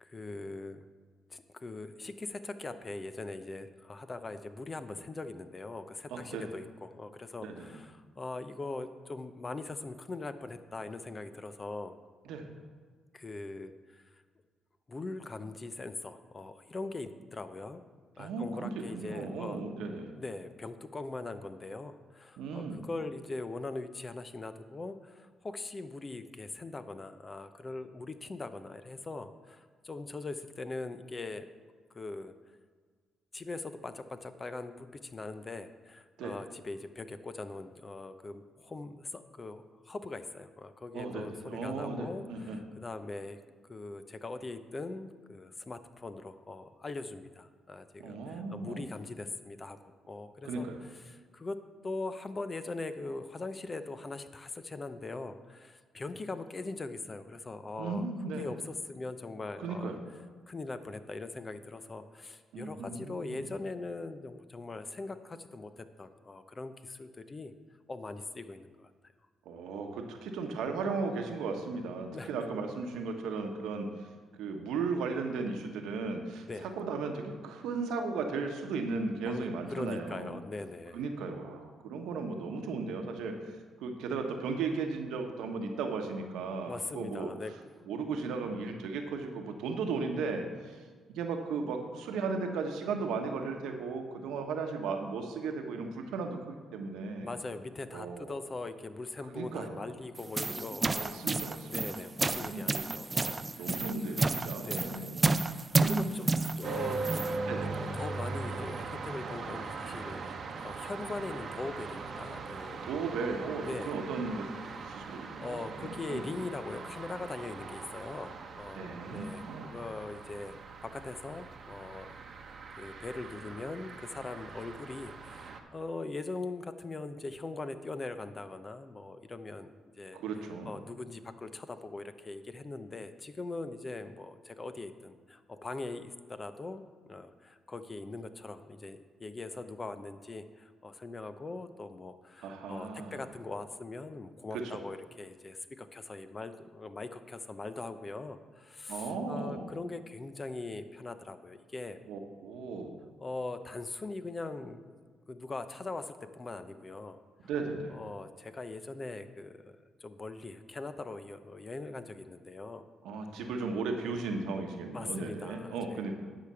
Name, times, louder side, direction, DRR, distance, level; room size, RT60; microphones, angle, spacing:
voice 1, 0.0-0.9 1.3-12.0 13.1-14.2 14.9-17.8 18.2-19.6 20.2-31.5 31.9-32.3 33.3-43.4 43.7-51.6 51.8-58.1 58.4-59.9 60.5-67.5 67.9-68.9 72.1-72.3 76.4-76.7 79.3-81.1 86.7-87.5 97.2-101.2 101.7-103.8 104.6-105.1 105.8-106.3 106.6-107.0 107.7-110.3 110.6-112.9 113.6-114.0 115.1-120.6 120.8-122.2 122.8-129.7 130.0-130.2 130.7-136.8 137.1-152.0 153.2-155.0 155.3-157.2 157.9-162.9 164.9-166.0, left 3 dB, 30° left, 11 dB, 0.6 m, -41 dB
voice 2, 6.1-6.4 7.4-7.8 12.2-12.5 18.2-20.1 22.4-22.8 36.2-36.4 40.9-42.6 48.0-48.9 50.4-50.8 57.8-58.5 59.6-60.0 62.5-63.5 69.4-74.1 74.4-80.4 80.9-83.5 83.8-87.3 87.9-90.8 91.1-97.3 97.9-98.3 99.3-99.9 101.0-101.8 102.3-102.7 103.6-105.2 105.8-106.1 107.5-107.7 112.8-114.5 114.9-116.2 118.7-119.7 130.1-130.7 142.4-143.2 144.5-144.7 148.9-149.7 152.1-153.0 157.4-158.0 163.0-166.1, right 4 dB, 85° right, 4 dB, 1.1 m, -36 dB
sound 1, 100.2-107.4, right 3 dB, 25° right, 0.4 m, -31 dB
sound 2, 106.6-125.6, right 4 dB, 50° right, 0.9 m, -40 dB
10.5 x 5.0 x 6.9 m, 1.5 s
cardioid pair, 90°, 0 cm